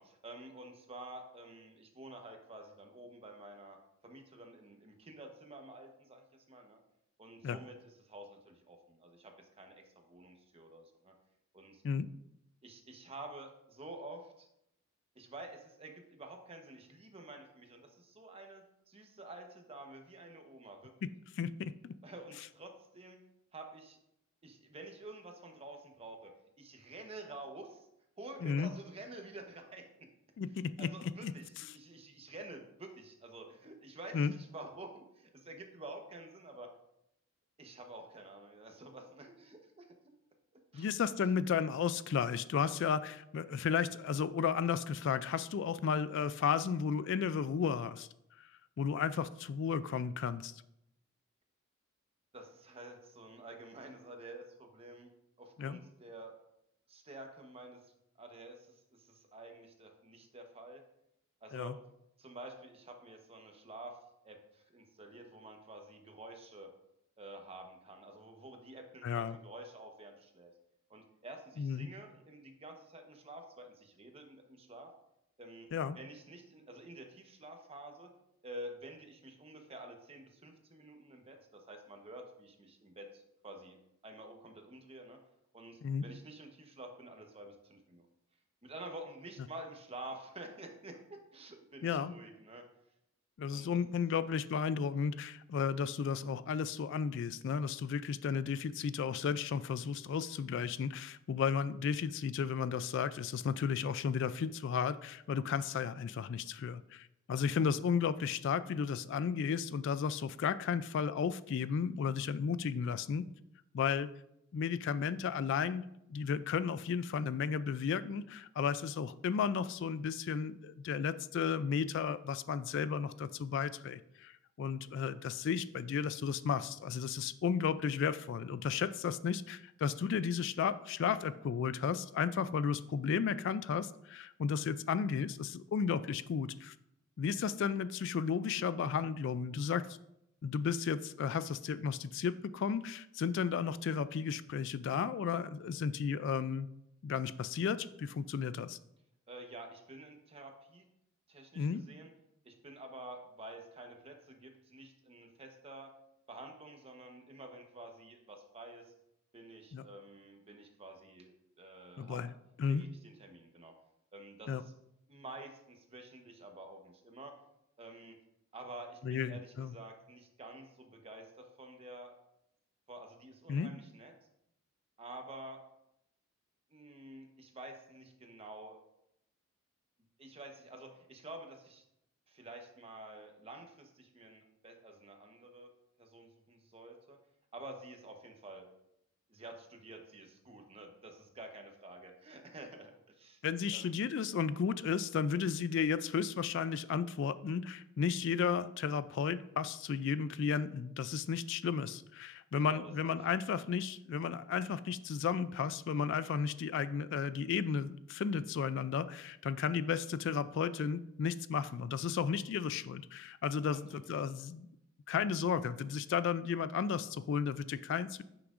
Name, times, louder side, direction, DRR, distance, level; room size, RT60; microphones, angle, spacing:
voice 1, 0.0-3.8 4.0-6.8 7.2-11.1 11.5-11.8 12.6-14.5 15.1-20.9 22.0-23.2 23.5-24.0 24.4-26.3 26.6-27.9 28.2-30.1 30.8-36.7 37.6-39.9 40.7-40.9 52.3-55.1 55.4-56.3 56.9-57.9 58.2-60.8 61.4-61.7 62.2-64.0 64.2-66.7 67.2-70.5 70.9-74.9 75.4-75.7 75.9-78.1 78.4-83.8 84.0-85.2 85.5-88.0 88.6-92.6 93.5-93.8 94.2-94.4 149.3-150.8 151.3-152.1 152.4-155.9 156.3-158.9 159.3-162.4 162.6-163.7 164.1-164.7 165.1-167.3 167.8-168.2 168.5-172.1 172.9-174.1 175.0-175.6 176.7-178.8 180.2-181.8 182.3-185.7 186.0-187.2 187.5-188.7 189.3-193.4 193.7-193.9 202.5-203.4 213.7-214.1, right 1 dB, 30° right, 4 dB, 1.0 m, -50 dB
voice 2, 21.4-21.9 28.4-28.7 30.4-31.3 34.1-34.3 40.7-48.1 48.8-50.5 55.6-55.8 61.5-61.7 69.0-69.4 71.6-71.9 75.7-76.0 85.8-86.0 91.8-92.1 93.4-113.3 113.7-114.1 114.5-115.8 116.1-124.3 124.6-136.7 137.2-139.9 140.4-146.7 147.0-148.8 151.6-151.8 159.7-159.8 162.0-162.3 162.6-162.8 164.5-164.6 169.0-169.7 173.5-173.7 193.4-214.7 215.1-218.2, left 7 dB, 65° left, 15 dB, 0.3 m, -33 dB
9.6 x 6.0 x 2.5 m, 0.79 s
head